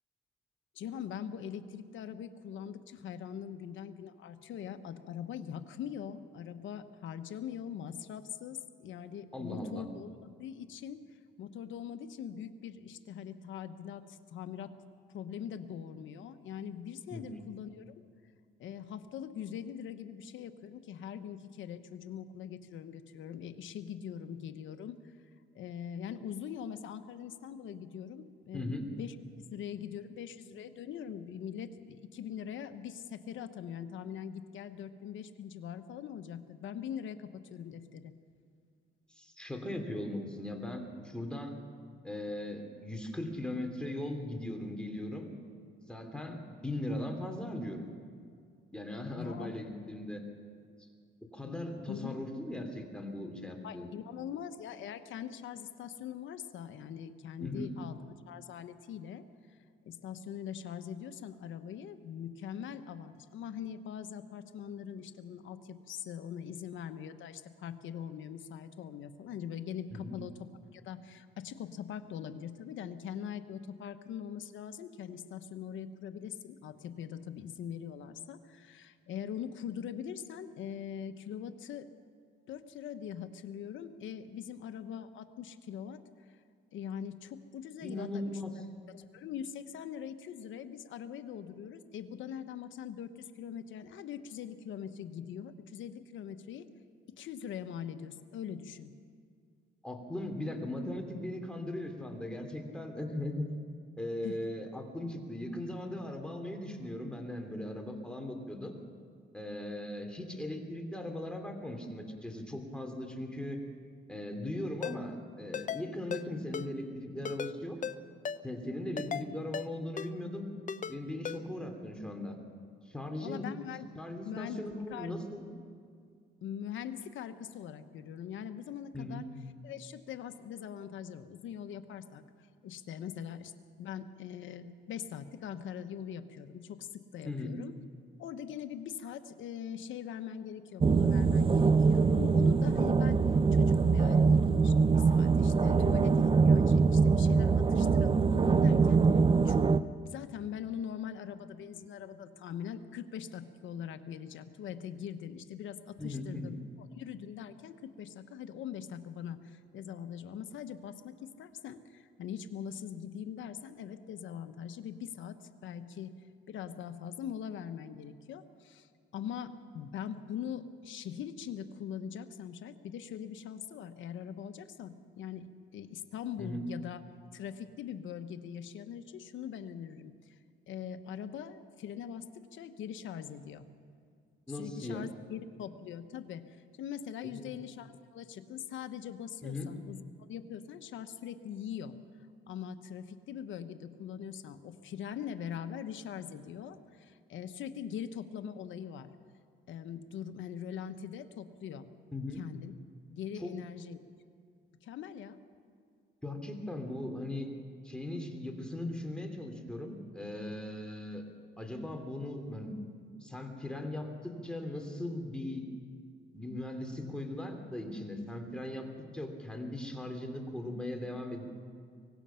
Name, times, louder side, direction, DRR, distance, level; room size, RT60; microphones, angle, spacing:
voice 1, 0.7-11.0 11.4-14.7 15.1-17.9 18.6-25.1 25.5-29.1 29.5-38.1 49.1-49.5 51.4-51.6 51.9-52.2 53.6-59.2 59.5-59.6 59.8-70.3 70.7-81.9 82.5-86.4 86.7-88.3 88.9-96.7 97.2-98.9 104.2-104.4 123.2-123.9 124.2-124.6 124.9-125.1 126.4-129.2 129.6-137.7 138.2-149.7 150.1-177.0 177.3-180.4 180.7-183.6 184.5-192.0 192.5-199.1 199.7-201.9 202.4-202.7 203.1-204.0 204.8-205.4, left 8 dB, 75° left, 9 dB, 1.1 m, -42 dB
voice 2, 9.3-9.9 17.1-17.4 28.5-28.9 39.1-41.6 42.0-45.3 45.9-47.8 48.7-50.2 50.8-50.9 51.3-53.9 57.4-57.7 69.9-70.1 87.8-88.5 99.8-103.4 104.0-108.7 109.3-113.6 114.1-117.8 118.4-120.5 120.9-122.4 122.9-123.5 124.0-125.4 128.9-129.2 137.2-137.5 145.6-145.9 156.0-156.6 176.4-176.7 184.5-185.1 187.2-187.5 189.4-189.7 202.1-202.4 203.4-203.5 206.2-207.5 207.8-211.2 211.6-212.8 213.2-215.7 216.3-221.5, left 1 dB, 5° left, 3 dB, 2.9 m, -39 dB
Ringtone, 114.8-115.0 115.5-115.8 116.1-116.2 116.5-116.7 117.3-117.5 117.8-118.0 118.3-118.4 119.0-119.2 119.5-119.7 120.0-120.1 120.7-120.9 121.3-121.4, left 7 dB, 40° left, 0.7 m, -36 dB
sound 1, 140.8-149.8, right 4 dB, 25° right, 0.6 m, -24 dB
24.0 x 19.0 x 5.8 m, 2.1 s
cardioid pair, 90°, 20 cm